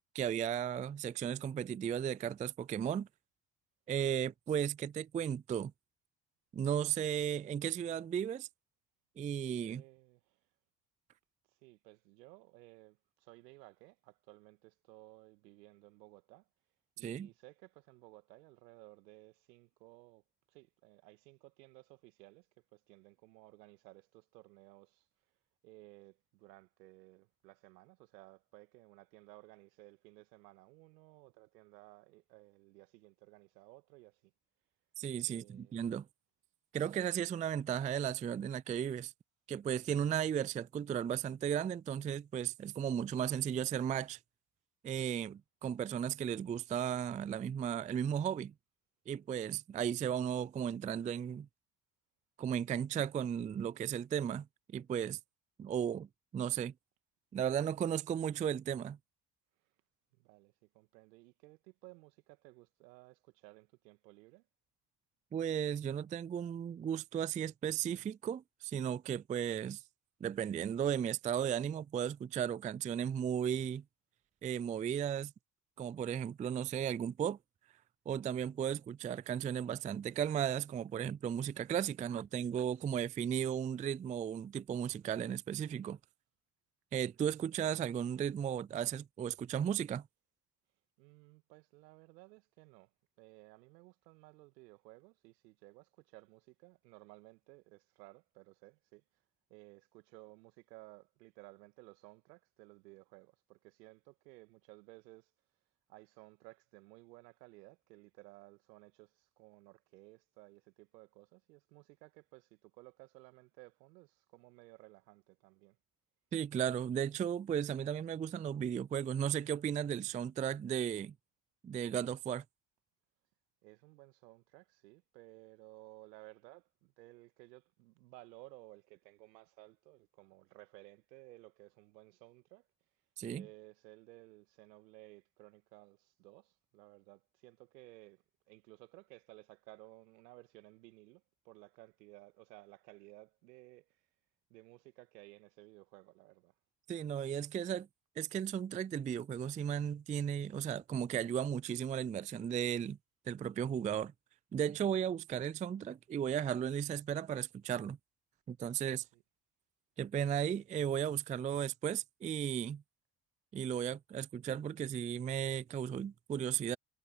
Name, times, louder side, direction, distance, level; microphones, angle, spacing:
voice 1, 0.1-3.1 3.9-5.7 6.5-8.5 9.2-9.8 17.0-17.3 35.0-36.1 36.7-39.1 39.5-44.2 44.8-48.5 49.1-51.5 52.4-55.2 55.6-56.1 56.3-56.7 57.3-59.0 65.3-69.8 70.2-73.8 74.4-75.3 75.8-77.4 78.1-86.0 86.9-90.1 116.3-121.1 121.6-122.4 133.2-133.4 146.9-147.9 148.2-153.0 153.3-154.1 154.5-158.0 158.5-159.0 160.0-162.8 163.5-166.8, right 9 dB, 20° right, 0.3 m, -35 dB
voice 2, 9.6-10.4 11.6-16.5 17.0-20.2 20.5-25.1 25.6-34.3 35.3-36.0 60.1-64.5 91.0-92.9 93.2-99.0 99.5-105.3 105.9-115.8 123.6-132.7 133.3-144.0 144.5-146.5 159.1-159.2, right 22 dB, 80° right, 1.8 m, -57 dB
hypercardioid pair, 50°, 50 cm